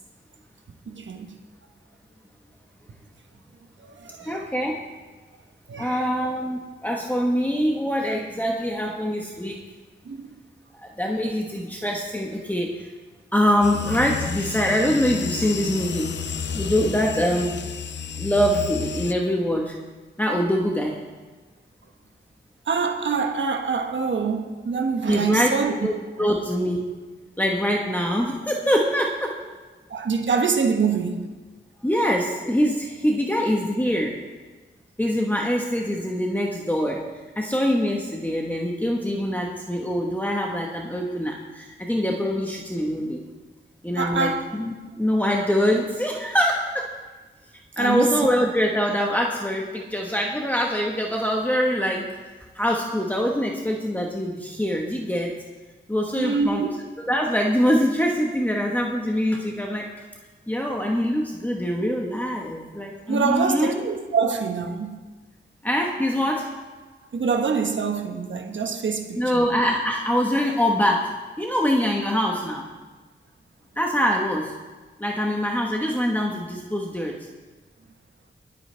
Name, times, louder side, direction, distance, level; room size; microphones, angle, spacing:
voice 1, 0.9-1.3 3.8-4.5 5.7-6.1 10.0-10.3 22.7-25.7 26.2-26.3 29.9-31.3 43.9-44.4 47.8-48.2 56.2-56.7 63.1-65.0 67.1-69.5, right 5 dB, 70° right, 1.1 m, -25 dB
voice 2, 4.2-4.8 5.8-9.6 10.8-12.8 13.3-16.1 16.5-17.5 18.2-19.7 20.2-21.0 25.1-25.5 25.8-26.8 27.4-29.3 31.8-34.2 35.0-37.0 37.4-43.2 43.8-46.9 47.8-52.1 52.5-55.4 55.9-56.6 57.1-59.9 60.5-63.8 65.6-66.5 69.2-72.7 73.8-74.5 75.0-77.1, equal, 10° left, 1.2 m, -24 dB
sound 1, 13.6-19.1, left 7 dB, 65° left, 0.6 m, -31 dB
24.0 x 8.2 x 3.4 m
wide cardioid pair, 85°, 20 cm